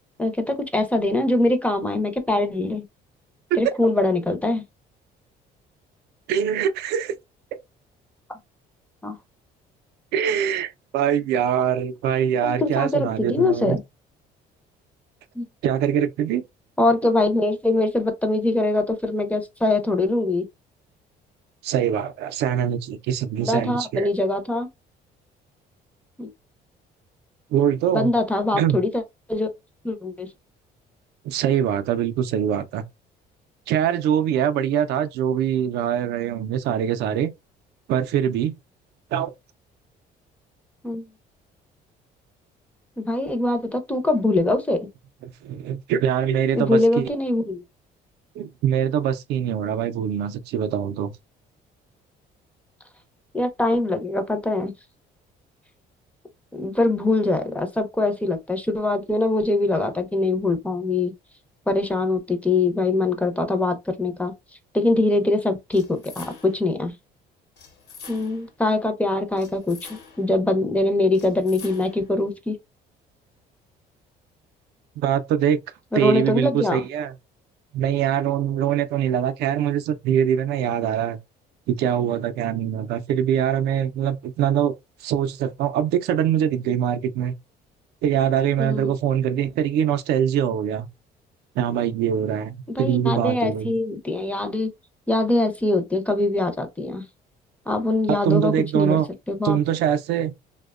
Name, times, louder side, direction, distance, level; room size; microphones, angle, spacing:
voice 1, 0.2-2.8 3.6-4.6 8.3-8.4 9.0-9.2 12.4-13.8 15.4-15.5 16.8-20.5 23.4-24.7 26.2-26.3 27.9-29.0 29.3-29.5 29.8-30.3 40.8-41.0 43.0-44.9 46.5-47.6 53.3-54.7 56.5-61.1 61.7-64.3 64.7-66.9 68.1-72.6 75.9-76.8 88.6-88.9 92.8-94.7 95.1-97.0 97.7-99.0 99.3-99.6, left 2 dB, 10° left, 0.5 m, -23 dB
voice 2, 6.3-7.1 10.1-13.8 15.6-16.4 21.6-24.1 27.5-28.1 28.5-28.8 31.2-32.8 33.7-37.3 37.9-38.5 39.1-39.3 45.2-47.1 48.4-51.1 75.0-75.6 75.9-77.1 77.7-81.2 81.7-84.8 85.0-87.3 88.0-90.9 91.6-93.8 98.1-99.1 99.4-100.3, right 9 dB, 80° right, 0.4 m, -23 dB
sound 1, 65.7-66.7 67.6-68.5 69.4-70.3 71.1-72.1, left 5 dB, 75° left, 0.9 m, -45 dB
2.8 x 2.1 x 2.3 m
cardioid pair, 110°, 17 cm